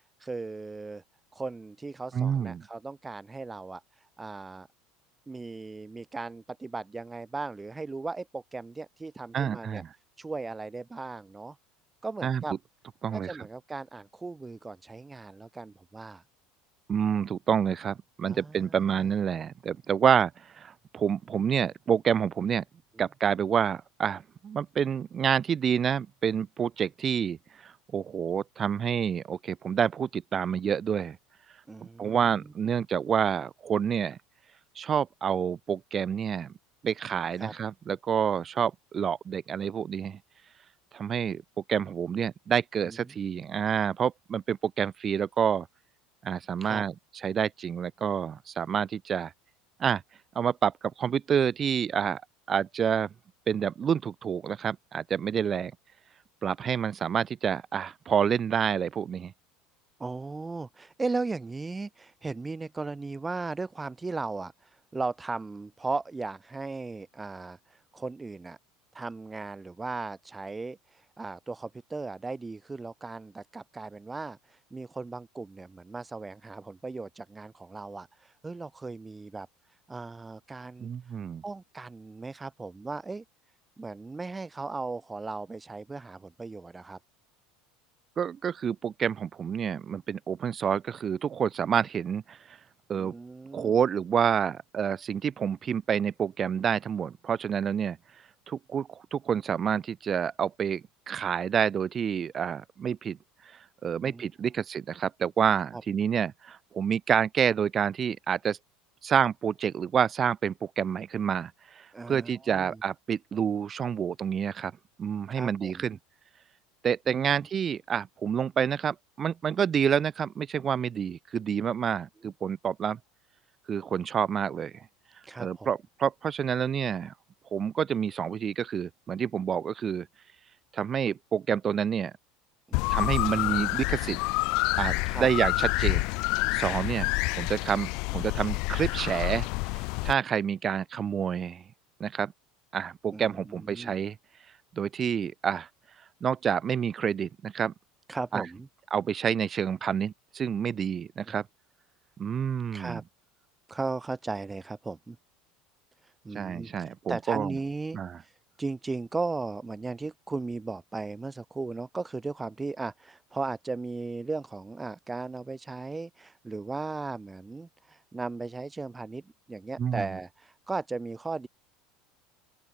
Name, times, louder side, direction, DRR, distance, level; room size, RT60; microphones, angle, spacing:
voice 1, 0.2-1.0 1.3-4.7 5.3-9.8 10.2-11.6 12.0-12.6 13.1-16.2 18.3-19.1 31.7-32.2 37.4-37.5 42.9-43.0 46.6-46.8 60.0-68.6 68.9-79.5 79.9-81.2 81.4-83.2 83.8-87.0 92.9-93.8 104.0-104.3 105.7-105.8 111.9-112.8 115.3-115.8 117.1-117.5 125.2-125.7 132.7-133.0 135.1-135.3 143.1-144.0 148.1-148.7 151.3-151.4 152.7-153.0 153.7-155.2 156.0-169.2 169.5-171.5, right 3 dB, 15° right, 3.7 m, -37 dB
voice 2, 2.1-2.6 9.3-9.9 12.2-12.4 13.0-13.3 16.9-20.3 20.6-22.6 23.0-27.4 27.6-31.2 31.8-34.2 34.8-36.5 36.8-40.2 40.9-41.4 41.7-45.7 46.2-46.9 47.2-49.3 49.8-50.0 50.4-50.7 51.0-52.2 52.5-53.1 53.5-55.7 56.4-59.3 80.8-81.4 88.2-92.4 92.9-93.1 93.5-98.0 98.5-103.2 103.8-108.6 109.0-114.7 115.0-116.0 116.8-123.0 123.7-124.7 125.4-127.1 127.5-130.1 130.7-132.1 132.9-134.2 134.8-136.0 136.5-137.1 137.3-139.5 140.0-141.6 142.0-142.3 142.7-144.2 144.7-145.7 146.2-147.7 148.3-148.5 148.9-151.5 152.2-153.0 156.3-157.6 157.9-158.2 169.8-170.1, right 8 dB, 35° right, 1.7 m, -28 dB
sound 1, 132.7-140.1, left 27 dB, 65° left, 1.0 m, -28 dB
open air
hypercardioid pair, 90°, 0 cm